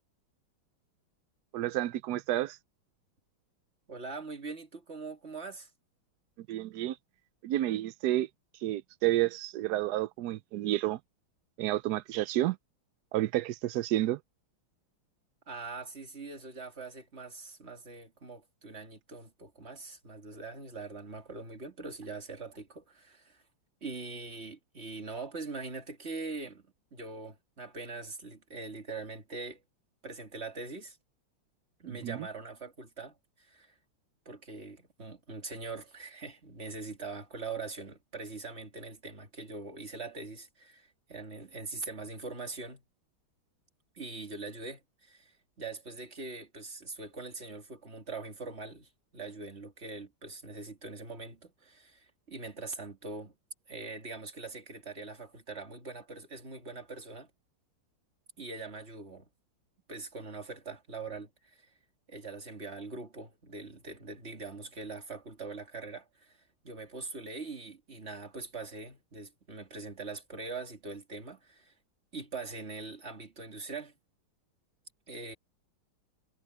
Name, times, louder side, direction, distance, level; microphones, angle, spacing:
voice 1, 1.5-2.6 6.5-7.0 7.4-8.3 8.6-11.0 11.6-12.6 13.1-14.2 32.0-32.2, right 14 dB, 80° right, 0.9 m, -30 dB
voice 2, 3.9-5.7 15.5-23.4 23.8-29.6 30.0-31.0 31.8-33.7 34.3-42.8 43.9-53.3 53.7-57.3 58.4-59.3 59.9-61.7 62.1-71.7 72.1-74.0 75.1-75.4, right 3 dB, 30° right, 2.6 m, -42 dB
omnidirectional pair, 2.3 m